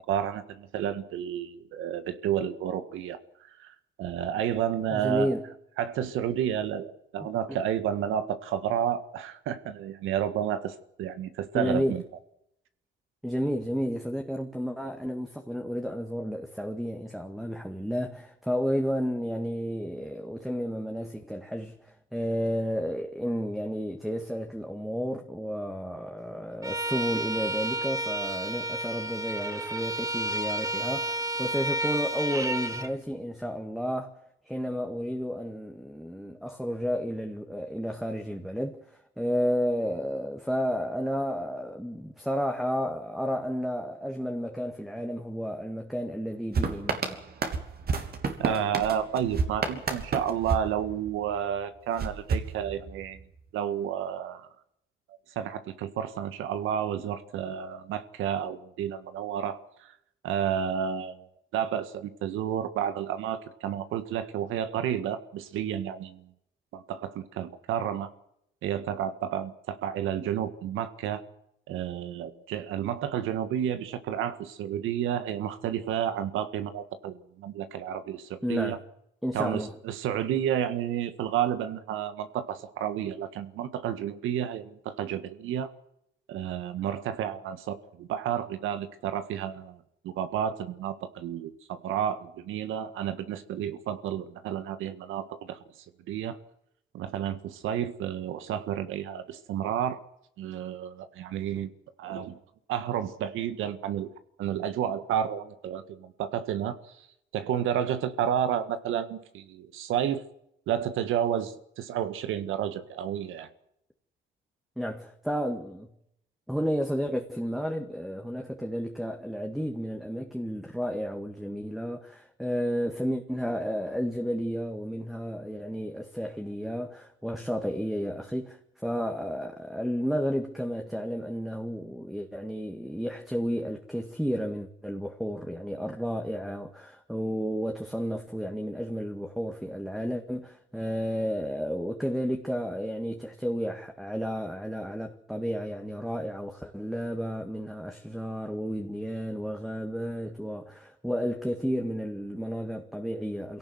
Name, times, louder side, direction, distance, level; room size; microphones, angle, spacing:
voice 1, 0.1-3.2 3.6-5.3 5.8-12.0 48.4-53.2 53.5-54.5 55.3-59.9 60.2-61.2 61.5-66.3 66.7-68.1 68.6-71.2 71.7-78.8 79.3-85.7 86.3-95.6 96.1-96.4 96.9-100.0 100.4-101.7 102.0-102.4 102.7-104.1 104.4-107.0 107.3-110.2 110.7-113.5, right 9 dB, 90° right, 1.7 m, -31 dB
voice 2, 4.9-5.5 7.2-7.6 11.5-12.0 13.2-34.2 34.5-47.2 78.4-78.8 79.2-79.7 114.8-115.9 116.5-153.6, equal, ahead, 2.0 m, -32 dB
Bowed string instrument, 26.6-32.9, right 1 dB, 15° right, 1.8 m, -31 dB
sound 1, 46.5-51.4 52.0-53.2, right 4 dB, 50° right, 3.1 m, -31 dB
24.5 x 17.0 x 8.0 m
cardioid pair, 90°, 20 cm